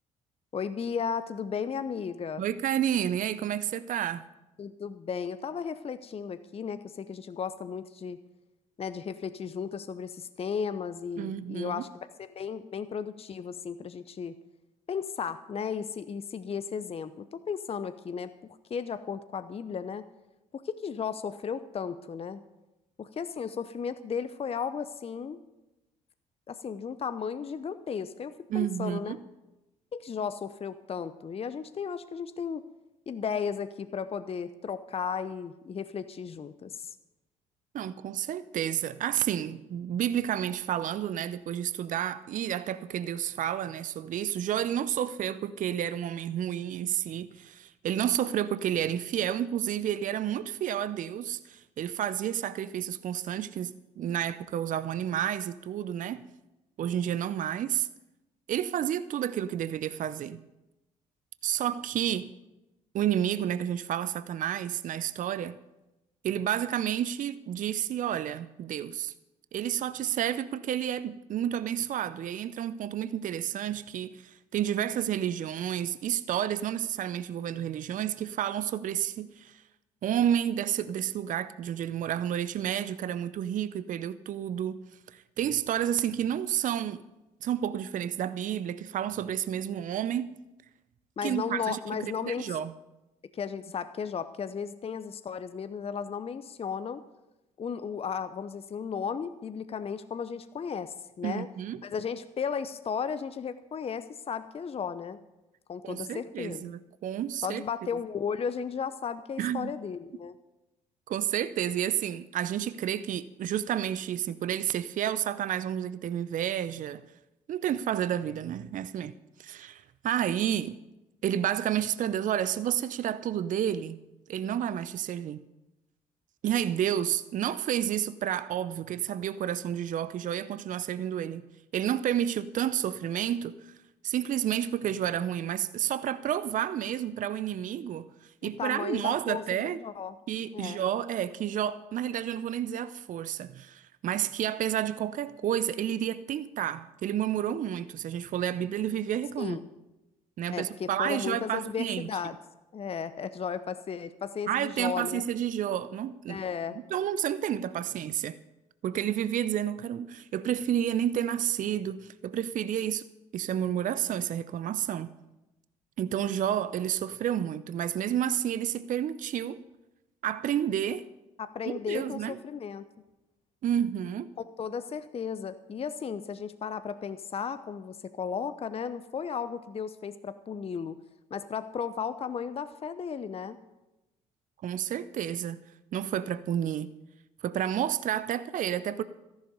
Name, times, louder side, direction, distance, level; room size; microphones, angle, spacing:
voice 1, 0.5-2.4 4.6-8.2 8.8-11.9 12.2-14.3 14.9-20.0 20.5-22.4 23.0-25.4 26.5-29.1 29.9-32.6 33.1-36.9 91.2-92.6 93.3-97.0 97.6-101.5 101.8-105.2 105.7-106.7 107.4-110.4 138.4-140.1 140.5-140.8 149.4-149.7 150.5-152.3 152.7-155.2 156.3-156.8 171.4-172.8 174.6-180.9 181.3-183.6, left 6 dB, 35° left, 0.8 m, -35 dB
voice 2, 2.4-4.3 11.2-11.8 28.5-29.2 37.7-56.2 56.8-57.9 58.5-60.4 61.4-62.3 62.9-65.6 66.2-69.1 69.5-79.6 80.0-84.8 85.1-87.0 87.4-90.3 91.2-92.7 101.2-101.8 105.8-107.6 109.4-109.7 111.1-117.0 117.5-119.1 119.4-120.8 121.2-124.0 124.3-125.4 126.4-131.4 131.7-133.7 134.0-139.8 140.3-149.6 150.4-152.1 154.5-156.4 156.9-158.4 158.8-163.1 163.3-165.1 166.0-169.6 170.2-171.1 171.7-172.4 173.6-174.3 184.6-185.6 185.9-186.9 187.4-189.0, right 10 dB, 50° right, 0.6 m, -30 dB
14.0 x 11.5 x 5.4 m
hypercardioid pair, 50°, 17 cm